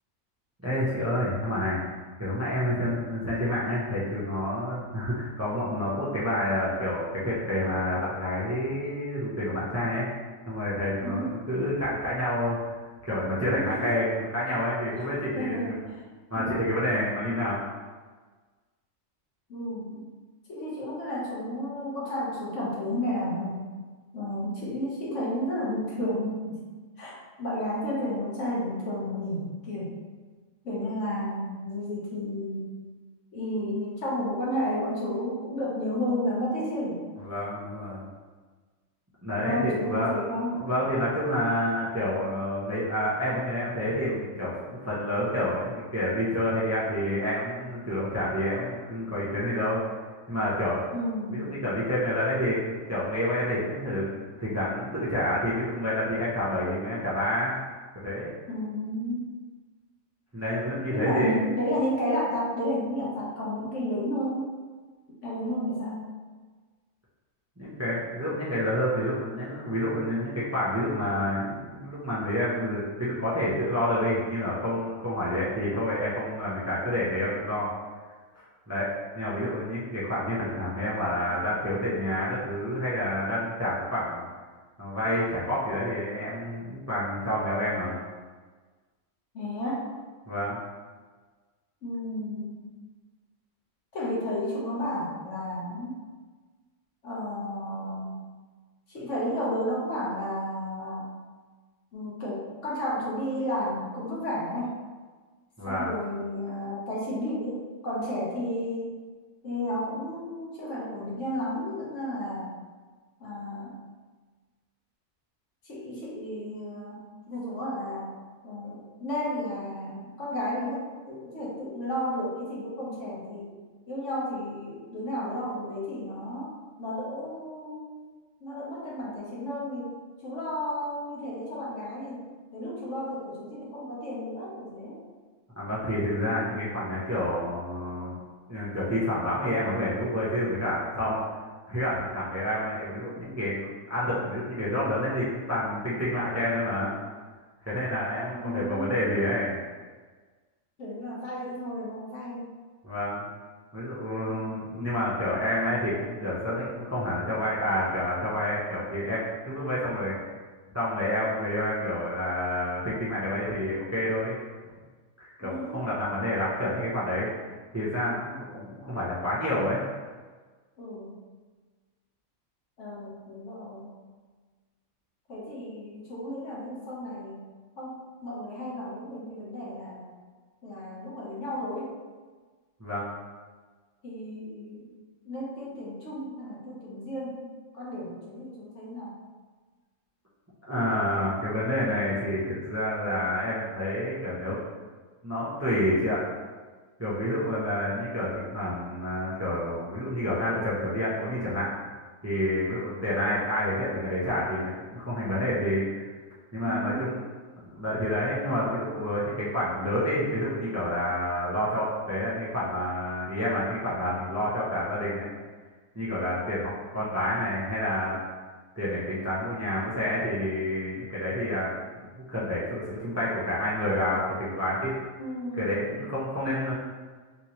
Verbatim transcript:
Ê chị ơi, em bảo này, kiểu hôm nay em lên xem, xem trên mạng ấy, thấy chúng nó có bọn nó post cái bài là kiểu cái việc để mà bạn gái dùng tiền của bạn trai ấy, xong rồi thấy chúng nó cứ cãi cãi nhau, kiểu nó chia thành hai phe cãi nhau ấy, thì không biết chị mà chị thấy cái vấn đề nó như nào? Ừ. Chị thì chị cũng rất là chống con trai một số cảm thấy như này là ừ, chị chị thấy rất là bình thường. Bạn gái tiêu tiền con trai bình thường mà nhỉ, kiểu kiểu như là gì gì thì, thì trong một mối quan hệ bọn chú cũng được nhiều hơn là mất đấy chứ, Vâng, đúng rồi. đúng Đấy không? thì Chú có thế vâng, không? vâng thì nói chung là kiểu ờ, mấy à, em thì em thấy thì kiểu phần lớn kiểu những cái kiểu đi chơi hay đi ăn thì em cũng chủ động trả thì em cũng không có ý kiến gì đâu, nhưng mà kiểu Ừ. ví dụ như kiểu đi chơi mấy lần ấy thì kiểu người yêu em thì cũng thử thỉnh thoảng cũng tự trả, thì ví dụ mười lần thì em trả bảy thì em trả ba, kiểu thế. Ừ. Đấy ví dụ như Nhưng thế thì mà những đấy là những cái lặt vặt, đấy là những lặt vặt, còn những cái lớn hơn, cái lớn hơn thì sao? những cái ví dụ những cái lớn hơn, ví dụ những ví dụ như những cái khoản ví dụ mà những lúc mà người em ví dụ có thể tự lo được đi, như là không không hỏi gì ấy, thì thôi em không cần phải trả, cứ để người em tự lo. Đấy, nhưng mà ví dụ những cái khoản như thằng thằng em bảo là đang thiếu tiền nhà các thứ, hay là đang trả cái khoản vay trả góp gì đấy, thì em cũng toàn cho mèo em mà. Thế á? Vâng. Ừ. Thế vì thấy chúng nó bảo là ờ, chị thấy nhiều đứa nó cũng bảo là ừ, kiểu con trai bọn chú đi làm cũng vất vả ấy. Xong Vâng. rồi à, tài chính thì ví dụ còn trẻ thì thì nó cũng chưa phải được ổn định cho lắm, dẫn ra là à, chị chị ờ, chị thấy chúng nó bảo là ờ, nên là con gái nếu mà tự có thể tự lo được ý thì vẫn còn trẻ thì yêu nhau thì đứa nào lo một đứa đấy thì nó nó đỡ nó đỡ mất cân bằng tài chính hơn, vì chú lo như thế cho bạn gái thì đến lúc chú lo việc của chú thì lại không có tiền nữa, kiểu thế. À, vâng thì thực ra những cái khoản đấy kiểu ừ, kiểu thi thoảng lắm thì em có thể giúp với chứ, với cả không, với cả thằng thằng với em ấy, ví dụ những cái áp lực, ví dụ những cái job lớn ấy thì cũng toàn tinh tinh lại cho em thôi mà, thế nên là em không thấy có vấn đề gì Ừ. ấy. Đấy là vay thôi đúng không, vay. Vâng, ví dụ nhưng mà kiểu em ấy thì cũng kiểu xác định cũng không hẳn là cho vay, à kiểu là cho vay ấy, kiểu thì em cứ giúp vay xong rồi xong người em người yêu em kiểu là tinh tinh lại được bao nhiêu thì ok thôi, kiểu cũng không đặt ra vấn đề lắm, kiểu những cái khoản đấy thì thực ra cũng cũng không phải là quá nhiều ấy. Ừ. Ờ, đúng rồi. Thế thì chú nghĩ là ví dụ sau này, không, mọi người hay nói về cái vấn đề là là lúc mà lấy nhau rồi ấy Vâng. thì nên tiêu tiền chung hay là tiêu tiền riêng, quan điểm của chú thì chú thấy nào? À, cái vấn đề này thì thực ra là em thấy kiểu nếu nó cũng tùy chị ạ, kiểu ví dụ là như kiểu thỉnh thoảng à, kiểu ví dụ như kiểu hai vợ chồng kiểu đi ăn uống đi chẳng hạn, thì ví dụ tiền ai ai lấy tiền thì người đấy trả thì nó cũng không thành vấn đề gì, nhưng mà nói chung Ừ. đợi thì đấy, nhưng mà ví dụ những cái khoản lớn đi, ví dụ như kiểu là lo cho, đấy là những cái khoản mà ý em là những cái khoản mà mình lo cho cả gia đình ấy, như kiểu là tiền học con cái này, hay là tiền để tính toán mua nhà mua xe ấy, thì những cái đấy thì là cũng cần phải sự sự chung tay của cả hai người vào để tính toán chứ, Ừ. cái đấy cũng không không nên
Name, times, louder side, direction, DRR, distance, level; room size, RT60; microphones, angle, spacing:
voice 1, 0.6-1.8 2.2-10.1 10.5-15.7 16.3-17.6 37.2-38.1 39.2-40.1 40.5-50.8 51.3-57.6 58.0-58.3 60.3-61.3 67.6-77.7 78.3-78.9 79.1-84.3 84.8-87.9 90.3-90.6 105.6-105.9 135.6-138.2 138.5-141.4 141.7-143.6 143.9-146.9 147.6-149.6 152.8-153.3 153.7-160.2 160.7-164.4 165.2-167.3 167.7-169.8 182.8-183.1 190.7-194.6 195.2-196.2 197.0-201.7 202.2-206.1 206.5-207.2 207.6-215.3 215.9-218.2 218.8-221.7 222.2-224.9 225.6-226.7, left 1 dB, 20° right, -8 dB, 0.4 m, -29 dB
voice 2, 11.0-11.3 13.5-14.0 15.4-16.0 16.4-16.6 19.5-20.1 20.5-23.7 24.1-26.6 27.0-30.0 30.6-32.7 33.3-37.0 39.4-40.7 50.9-51.5 58.5-59.3 60.9-64.5 65.2-66.1 89.3-89.9 91.8-92.7 93.9-96.0 97.0-98.2 98.9-101.1 101.9-104.7 105.7-108.9 109.4-112.6 113.2-113.8 115.6-118.1 118.4-123.6 123.9-126.5 126.8-128.0 128.4-129.9 130.2-132.2 132.5-135.0 148.3-149.2 150.8-152.6 154.3-154.9 165.4-165.8 170.8-171.2 172.8-173.9 175.3-177.5 177.8-180.1 180.6-181.9 184.0-184.9 185.2-189.2 206.6-207.1 225.2-226.0, left 1 dB, 70° left, -5 dB, 1.3 m, -32 dB
3.4 x 2.9 x 2.9 m, 1.4 s
omnidirectional pair, 1.3 m